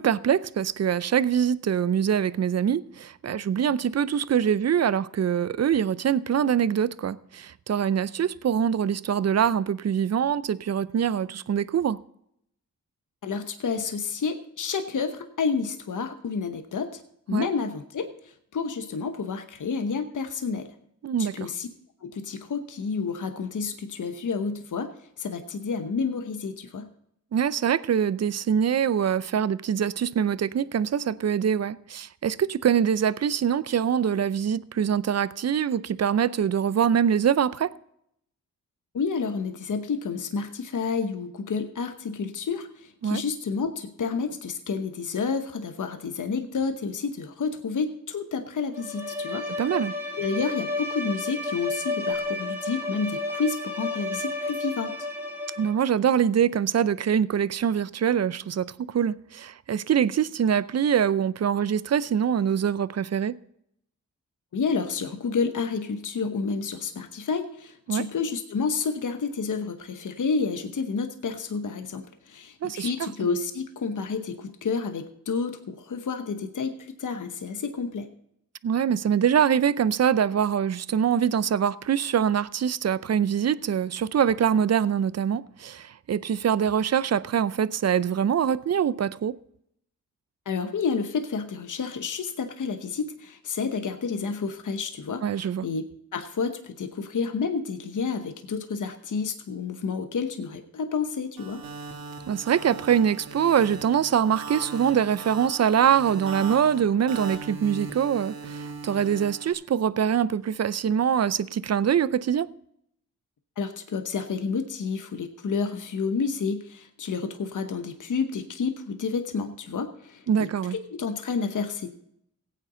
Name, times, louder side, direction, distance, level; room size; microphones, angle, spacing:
voice 1, 0.0-12.0 17.3-17.5 21.0-21.5 27.3-37.7 43.0-43.2 49.6-49.9 55.6-63.3 67.9-68.0 72.6-73.1 78.6-89.3 95.2-95.7 102.3-112.5 120.3-120.8, right 8 dB, 50° right, 0.5 m, -24 dB
voice 2, 13.2-17.0 17.3-20.7 21.2-21.7 22.0-24.9 25.2-26.9 38.9-49.5 50.1-55.0 64.5-78.1 90.5-95.9 96.1-101.6 113.6-121.9, left 5 dB, 60° left, 1.0 m, -30 dB
Bowed string instrument, 48.7-55.8, left 2 dB, 5° right, 1.8 m, -32 dB
sound 1, 101.4-109.5, right 4 dB, 85° right, 1.5 m, -39 dB
16.0 x 8.8 x 3.9 m
cardioid pair, 50°, 34 cm